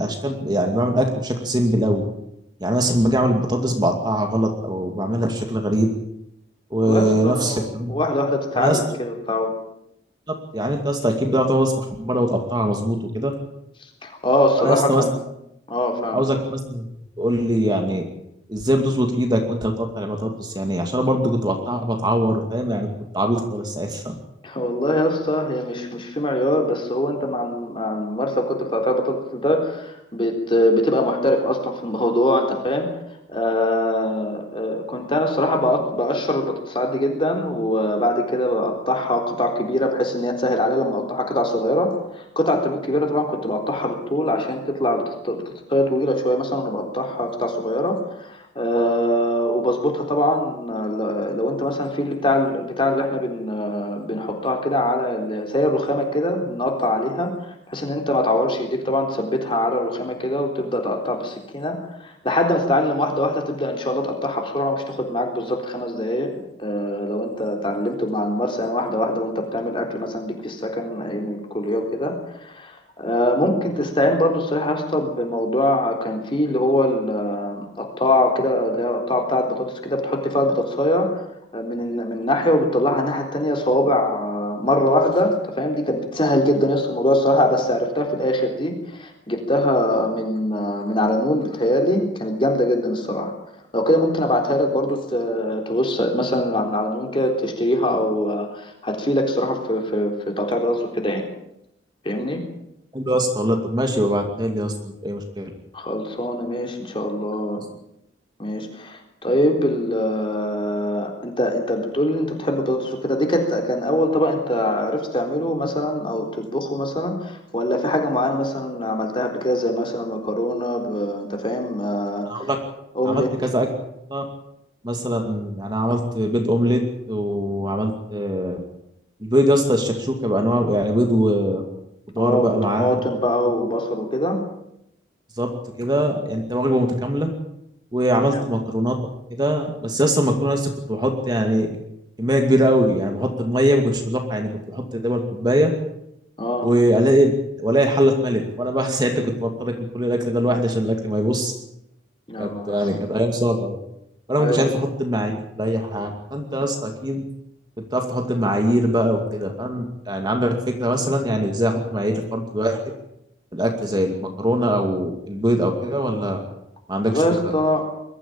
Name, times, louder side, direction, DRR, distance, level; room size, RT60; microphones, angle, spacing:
voice 1, 0.0-2.0 2.6-5.9 6.7-7.9 8.6-8.8 10.3-13.4 14.6-15.0 16.1-16.9 17.2-18.0 18.5-22.9 23.1-24.1 102.9-105.5 122.3-122.6 123.0-123.7 124.1-124.2 124.8-126.8 127.1-128.6 129.2-131.6 132.1-133.0 135.4-135.5 135.8-137.3 137.9-138.9 139.3-141.7 142.2-145.7 146.6-147.3 147.6-151.5 152.4-153.8 154.3-157.2 157.9-162.8 163.5-166.4 166.9-167.2, equal, 20° right, 3 dB, 2.4 m, -22 dB
voice 2, 6.8-9.5 14.0-15.1 15.7-16.2 24.4-32.9 33.3-45.4 45.7-57.3 57.7-61.8 62.0-66.3 66.6-72.1 72.4-81.1 81.5-93.3 93.7-101.2 102.0-102.4 105.7-107.6 108.4-122.5 123.0-123.3 132.2-134.4 138.3-138.4 146.4-146.7 152.3-152.8 154.4-154.7 167.1-167.8, left 1 dB, 30° left, 2 dB, 3.9 m, -22 dB
22.0 x 14.5 x 8.8 m, 0.80 s
head